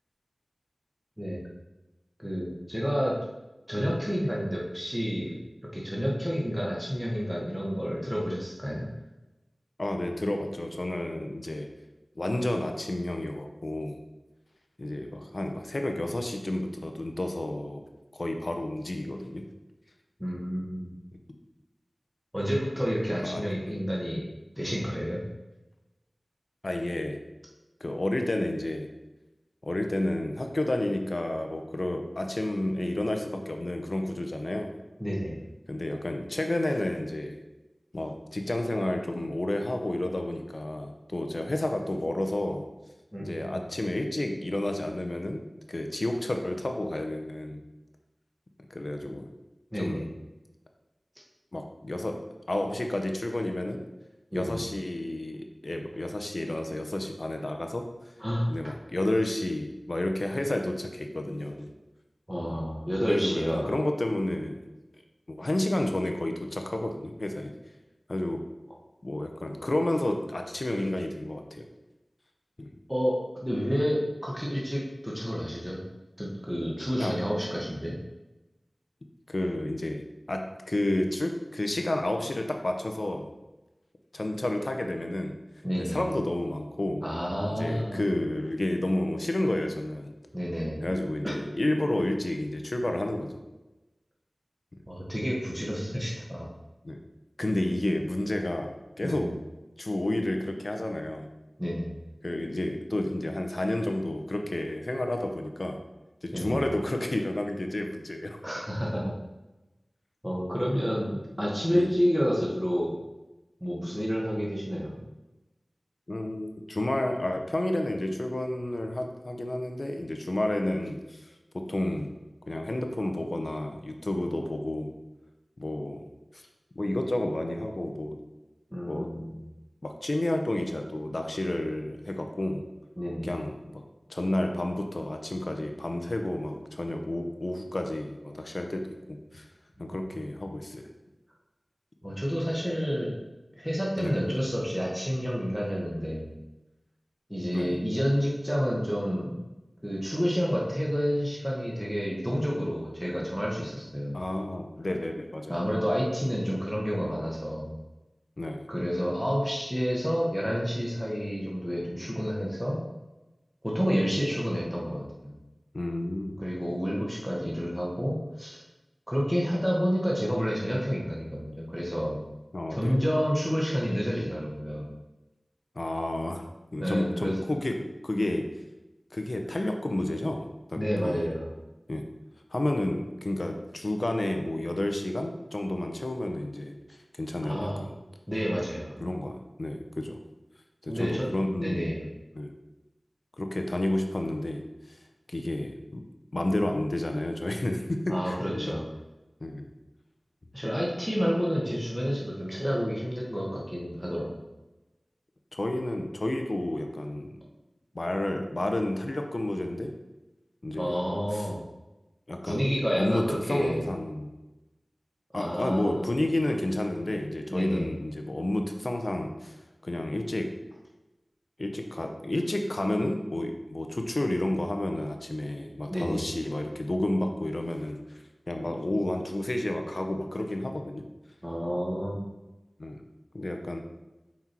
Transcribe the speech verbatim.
네, 그 제가 저녁형 인간인데 혹시 이렇게 저녁형 인간, 아침형 인간 이런 걸 들어보셨을까요? 아, 네, 들어봤죠. 저는 이제 완전 아침형이어갖고, 이제 막 한 막 새벽 여섯 시쯤부터 눈 떠서 거의 바로 움직이거든요. 음, 언제부터 이렇게 아, 아침형 인간이 되신 거예요? 아, 이게 그 어릴 때는 이제, 어릴 때는 학교 다니니까 뭐 그런 아침에 일어날 수밖에 없는 그런 구조잖아요. 네네. 근데 약간 최근에는 이제 막 직장 생활 좀 오래 하고 이러다 보니까 또 제가 회사가 또 멀어서 이제 음, 아침에 일찍 일어나지 않으면은 그 지옥철을 타고 가야 되는 그래가지고 네네. 좀 막 여섯 아홉 시까지 출근이면은 여섯 음. 시에 여섯 시에 일어나서 여섯 시 반에 나가서 근데 막 여덟 시 막 이렇게 회사에 도착해 있거든요. 어, 그래가지고 약간 여덟 시요. 그런 것 때문에 뭐 한 시간 전에 거의 도착하거든요, 회사에. 아주 뭐 약간 그러면서 아침형 인간이 된 것 같아요. 음. 어, 근데 왜 그렇게 일찍 도착을 하시죠? 그, 그 출근 시간이 아, 아홉 시까지인데. 그 이제 아, 그 출, 그 시간 아홉 시를 딱 맞춰서 전철을 타게 되면은 이제 네네. 사람도 너무 많고 이제 아, 그게 너무 싫은 거예요, 저는. 네네. 그래가지고 이제 일부러 일찍 이제 출발을 하는 거죠. 어, 되게 부지런하시다. 네. 근데 이게 문제가 네. 계속 주 오 일을 그렇게 하잖아요. 네네. 그 이제 또 이제 한 사 년 정도 그렇게 생활하다 보니까 이제 네네. 주말에도 그렇게 일어나는 게 제일 문제예요. 어, 그러면 아침 네. 일찍 일어나서 주로 뭐 무슨 일을 하게 되시나요? 음, 주말, 아, 평일에는 이제 출근을 하, 하긴 하는데, 이제 주말에는 보통 그냥 핸드폰 보거나 유튜브도 보고, 뭐, 뭐 이것저것 많이 하고, 뭐, 뭐, 음, 막 취미 활동이 제가 또 낚시를 해갖고, 네네. 그냥 막 전날 밤부터 아침까지 밤새고 막 저녁 오후, 오후까지 막 낚시할 때도 있고, 그냥 그렇게 하고 있어요. 어, 저도 사실 회사 때문에 네, 어쩔 수 없이 아침형 인간이었는데, 이제 네, 이전 직장은 좀 그 출근 시간과 퇴근 시간이 되게 유동적으로 저희가 정할 수 있었어요. 아, 네네네, 맞아요. 아무래도 아이티는 좀 그런 경우가 많아서, 네, 그래서 아홉 시에서 열한 시 사이 정도에 좀 출근을 해서, 보통은 열 시에 출근했던 것 같아요. 음, 그리고 오후 일곱 시까지 일을 하고, 그렇게 하다 보니까 제가 원래 저녁형 인간이거든요. 그래서 어, 네. 점점 출근 시간이 늦어지더라고요. 아, 음, 네, 점, 점, 그래서, 그게, 그게, 그게 탄력 근무제죠? 딱 네, 그, 맞아요. 예. 하면은, 그러니까 주간에 뭐 여덟 시간 정도만 채우면 이제 괜찮은 아, 약간 네, 맞아요. 그런 거. 네, 그죠. 근데 근데 저도 저, 네네. 그런, 네, 그렇게 다니고 싶었는데, 이게 맘대로 안 되잖아요, 저희는. 아, 그렇죠. 네. 사실 아이티 말고는 제 주변에서도 좀 찾아보기 힘든 것 같긴 하더라고요. 저희는, 저희도 약간 말, 말은 탄력 근무제인데, 이제 어, 약간 분위기가 약간 업무 그렇게, 특성상 아, 아, 뭐 아, 분위기는 괜찮은데 이제 네네. 저희는 이제 뭐 업무 특성상 그냥 일찍 일찍 가 일찍 가면은 뭐 뭐 조출 이런 거 하면은 아침에 막 다섯 네네. 시 막 이렇게 녹음 받고 이러면은 그냥 막 오후 한 두, 세 시에 막 가고 막 그러긴 하거든요. 어, 음. 근데 약간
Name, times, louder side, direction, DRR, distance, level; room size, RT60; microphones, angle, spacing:
voice 1, 2.2-3.2 3.7-5.3 5.7-8.9 20.2-20.9 22.3-24.2 24.5-25.2 35.0-35.4 43.1-43.7 49.7-50.1 54.3-54.6 58.2-58.5 62.3-63.7 72.9-75.8 76.2-77.9 85.6-86.0 87.0-88.0 90.3-90.8 91.2-91.3 94.9-96.5 99.0-99.3 101.6-101.9 106.3-106.6 108.4-109.1 110.2-113.0 113.6-115.0 128.7-129.4 133.0-133.3 139.8-140.2 142.0-143.2 143.6-146.3 147.3-149.4 149.8-154.2 155.5-157.7 158.7-162.8 163.6-165.4 166.4-168.6 169.1-172.2 172.7-174.9 176.8-177.4 180.7-181.5 187.4-187.9 188.3-188.9 190.9-191.3 191.6-192.1 198.1-198.9 200.5-204.4 210.8-211.6 212.4-213.9 215.3-216.2 217.5-217.9 225.9-226.3 228.5-228.7 231.4-232.2, equal, 5° right, -4 dB, 1.4 m, -29 dB
voice 2, 9.8-11.7 12.2-14.0 14.8-17.8 18.1-19.4 23.2-23.8 26.6-27.2 27.8-28.9 29.6-34.7 35.7-37.4 37.9-42.7 43.2-45.4 45.7-47.7 48.7-49.3 49.8-50.1 51.5-53.8 54.3-57.9 58.5-61.7 62.5-62.6 63.1-64.7 65.3-67.5 68.1-68.5 69.0-71.6 72.6-72.7 77.0-77.2 79.3-83.3 84.1-85.3 85.8-87.0 87.5-90.1 90.8-93.4 96.8-97.0 97.4-99.3 99.8-101.3 102.2-105.8 106.2-108.4 111.7-111.9 116.1-121.3 121.5-122.1 122.5-125.0 125.6-126.0 126.3-126.5 126.7-128.2 128.9-129.1 129.8-132.7 133.2-133.8 134.1-139.5 139.8-140.9 144.0-144.4 147.5-147.8 154.1-155.6 158.4-158.7 165.7-166.4 172.5-173.0 175.7-176.5 176.7-178.6 179.1-181.3 181.9-182.1 182.5-187.9 189.0-190.2 190.8-191.9 192.3-192.5 193.4-194.6 194.9-195.0 195.3-196.0 196.3-198.7 199.4-199.7 205.5-207.4 207.9-209.9 210.6-211.0 211.3-211.5 212.3-214.3 215.3-219.5 219.8-220.5 221.6-231.0 232.8-233.0 233.3-233.8, left 1 dB, 60° left, 4 dB, 0.8 m, -31 dB
6.0 x 4.3 x 4.5 m, 1.0 s
wide cardioid pair, 45°, 0 cm